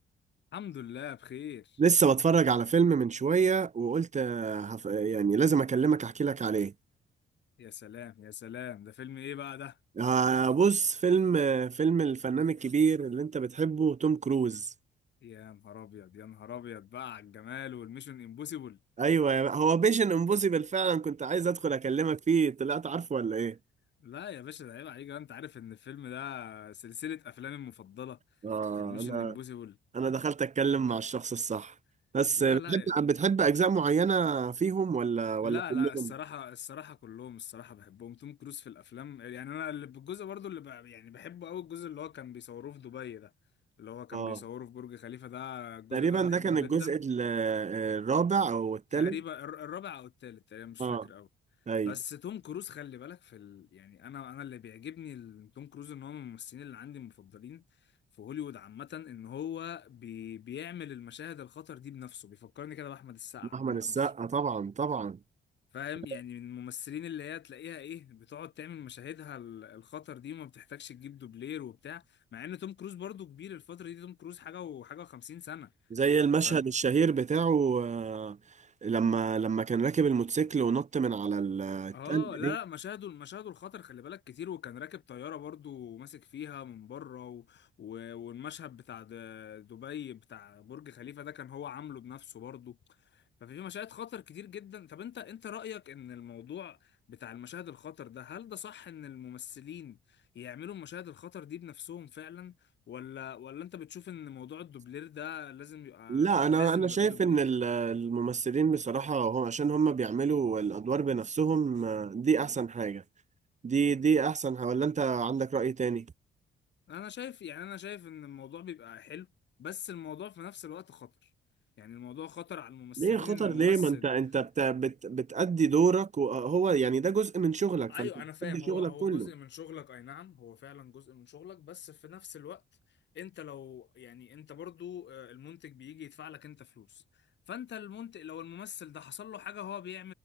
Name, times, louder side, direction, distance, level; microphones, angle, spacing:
voice 1, 0.5-1.8 7.6-9.8 15.2-18.8 24.0-28.2 28.8-29.8 32.4-33.0 35.4-43.3 43.8-47.0 48.9-51.3 51.8-57.6 58.2-64.1 65.7-75.7 76.4-76.6 81.9-92.8 93.1-107.4 116.9-119.3 119.6-121.3 121.8-124.1 127.9-132.6 133.1-137.0 137.5-140.1, left 9 dB, 65° left, 5.4 m, -43 dB
voice 2, 1.8-6.7 10.0-14.7 19.0-23.6 28.4-29.3 29.9-31.7 32.1-36.1 44.1-44.4 45.9-49.2 50.8-51.1 51.7-51.9 63.5-65.2 75.9-78.4 78.8-82.5 106.1-113.0 113.6-116.1 123.0-128.1 128.4-129.3, right 6 dB, 35° right, 1.4 m, -27 dB
cardioid pair, 90°, 20 cm